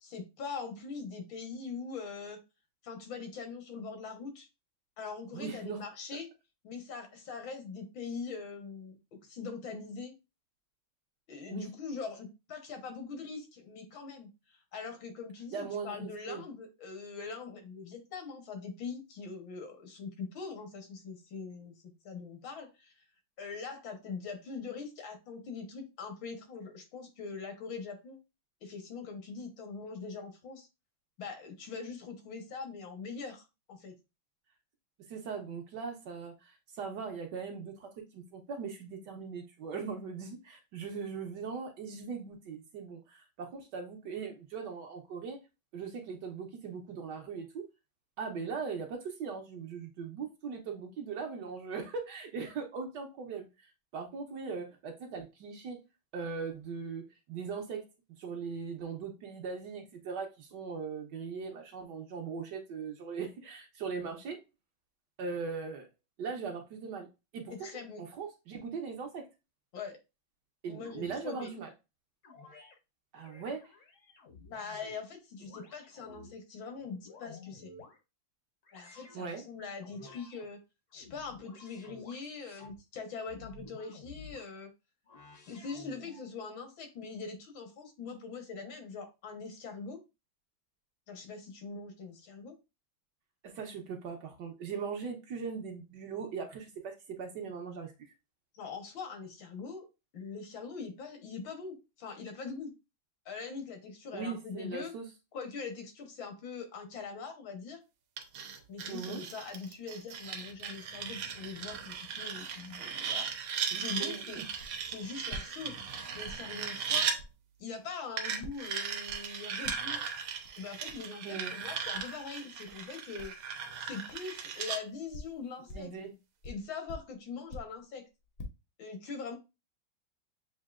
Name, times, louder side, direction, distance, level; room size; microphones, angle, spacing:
voice 1, 0.0-2.4 2.8-4.5 5.0-6.3 6.6-10.1 11.3-14.3 14.7-21.7 22.0-22.9 23.4-28.2 28.6-30.7 31.2-33.9 67.6-68.0 69.7-70.0 70.7-71.5 74.5-77.7 78.7-80.6 80.9-84.7 85.5-90.0 91.1-92.5 98.5-99.8 100.1-102.7 103.2-104.9 105.3-107.8 108.7-113.5 113.8-114.4 114.9-115.8 116.1-117.1 117.6-120.0 120.6-123.3 123.8-125.9 126.4-128.0 128.8-129.4, left 5 dB, 70° left, 1.8 m, -42 dB
voice 2, 5.3-5.8 11.5-11.7 15.5-16.4 35.1-45.4 45.7-47.7 48.2-55.8 56.1-57.8 58.2-64.4 65.2-65.9 66.2-67.1 67.3-67.5 68.0-69.3 70.6-71.7 73.1-73.7 79.1-79.4 93.4-98.1 104.1-105.1 108.9-109.2 113.7-114.5 121.2-121.6 125.7-126.1, right 5 dB, 65° right, 1.3 m, -40 dB
sound 1, 70.8-71.5 72.2-72.7 73.2-75.0 75.4-76.3 76.8-78.0 78.6-79.2 79.8-80.5 80.9-82.8 83.3-84.5 85.1-86.3, left 4 dB, 55° left, 0.9 m, -53 dB
sound 2, 108.2-117.2 118.2-124.8, right 6 dB, 85° right, 1.6 m, -37 dB
sound 3, 114.6-114.8 115.2-116.0 116.2-116.5 117.2-117.4 118.4-118.7 119.1-119.3 119.6-120.0 120.4-120.5 120.9-121.0 121.9-122.1 122.7-122.9 123.2-123.4 124.1-124.3 124.9-126.0 126.4-127.8 128.2-128.4, left 1 dB, 90° left, 0.5 m, -46 dB
7.3 x 2.7 x 2.4 m
omnidirectional pair, 2.2 m